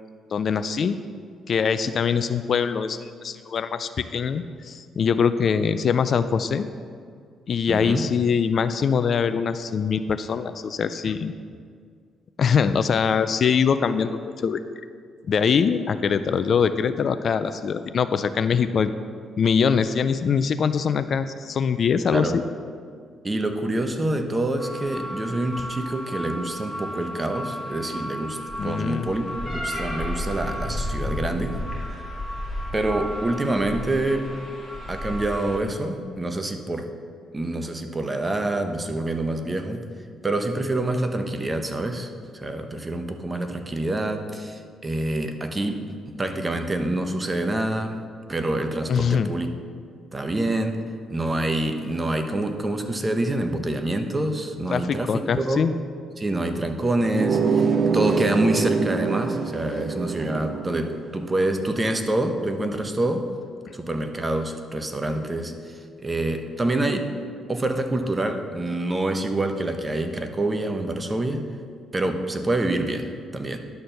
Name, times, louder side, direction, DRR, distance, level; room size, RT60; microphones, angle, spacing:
voice 1, 0.3-1.0 1.5-6.7 7.5-11.3 12.4-14.6 15.3-18.9 19.4-22.4 28.6-29.1 48.9-49.3 54.7-55.7, left 6 dB, 55° left, 12 dB, 0.4 m, -23 dB
voice 2, 7.7-8.0 11.0-11.2 22.1-22.4 23.2-31.6 32.7-34.3 34.9-36.9 37.3-39.8 40.2-48.0 48.3-49.5 50.1-50.8 51.1-55.6 56.2-57.7 57.9-63.3 63.7-67.1 67.5-71.5 71.9-73.6, right 1 dB, 20° right, 6 dB, 0.9 m, -26 dB
sound 1, 24.6-35.6, left 1 dB, ahead, 2.3 m, -33 dB
sound 2, 57.1-62.4, right 5 dB, 50° right, 0.8 m, -26 dB
11.0 x 4.4 x 6.5 m, 2.1 s
cardioid pair, 90°, 0 cm